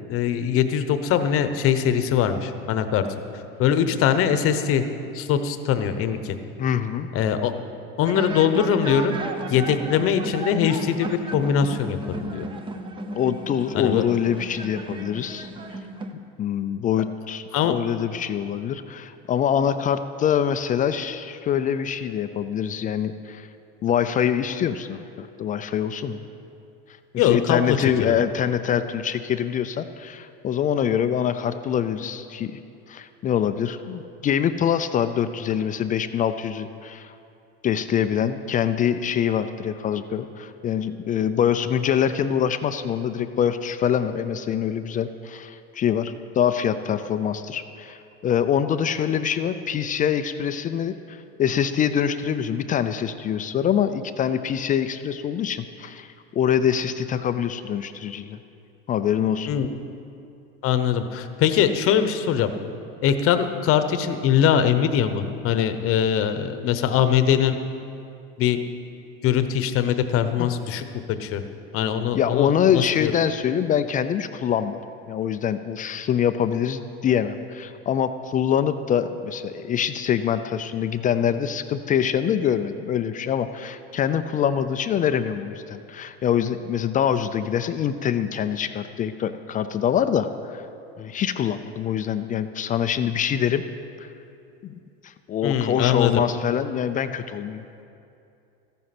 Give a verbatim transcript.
e, yedi yüz doksan mı ne şey serisi varmış anakart. Böyle üç tane S S D slot tanıyor M iki. Hı hı. E, o, onları doldururum diyorum. Yedekleme için de H D D bir kombinasyon yaparım diyor. O da olur. Hani olur bu... öyle bir şey de yapabiliriz. Hmm, boyut ama... öyle de bir şey olabilir. Ama anakartta mesela şöyle bir şey de yapabiliriz. Yani Wi-Fi istiyor musun? Wi-Fi olsun mu? Yok, interneti, internet her türlü çekerim diyorsan o zaman ona göre bir anakart bulabiliriz. Ne olabilir? Gaming Plus da var, dört yüz elli mesela beş bin altı yüz besleyebilen kendi şeyi var direkt hazır. Yani e, BIOS'u güncellerken de uğraşmazsın, onda direkt BIOS tuşu falan var. M S I'nin öyle güzel bir şey var. Daha fiyat performanstır. E, onda da şöyle bir şey var. P C I Express'ini S S D'ye dönüştürebiliyorsun. Bir tane S S D U S var ama iki tane P C I Express olduğu için oraya da S S D takabiliyorsun dönüştürücüyle. Haberin olsun. Hmm. Anladım. Peki şöyle bir şey soracağım. Ekran kartı için illa Nvidia mı? Hani e, mesela A M D'nin bir görüntü işlemede performansı düşük mü kaçıyor? Hani onu, ya onu ona şeyden söyleyeyim, ben kendim hiç kullanmadım. Yani o yüzden şunu yapabiliriz diyemem. Ama kullanıp da mesela eşit segmentasyonda gidenlerde sıkıntı yaşayanı görmedim. Öyle bir şey ama kendim kullanmadığım için öneremiyorum o yüzden. Ya o yüzden mesela daha ucuz da gidersen Intel'in kendi çıkarttığı ekran kartı da var da hiç kullanmadım o yüzden. Yani sana şimdi bir şey derim, o hmm, hoş olmaz falan, yani ben kötü olmuyorum.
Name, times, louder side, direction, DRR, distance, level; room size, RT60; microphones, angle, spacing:
voice 1, 0.1-3.1 3.6-4.8 5.1-6.4 7.1-7.5 8.0-9.1 9.5-12.4 13.7-14.0 17.5-17.8 27.2-28.1 59.5-59.8 60.6-62.5 63.0-67.6 68.4-68.6 69.2-71.4 71.7-73.1 95.4-96.2, left 8 dB, 45° left, 10 dB, 0.9 m, -22 dB
voice 2, 6.6-7.1 13.1-15.5 16.4-23.5 23.8-26.2 27.1-32.6 32.9-37.1 37.6-58.4 58.9-59.5 70.4-70.5 72.1-74.8 75.1-90.6 91.0-93.6 94.0-94.1 94.6-94.7 95.0-97.6, left 8 dB, 25° left, 10 dB, 0.4 m, -24 dB
sound 1, 8.1-16.1, right 2 dB, 15° right, 0.7 m, -34 dB
14.0 x 9.6 x 5.9 m, 2.7 s
supercardioid pair, 135°, 30 cm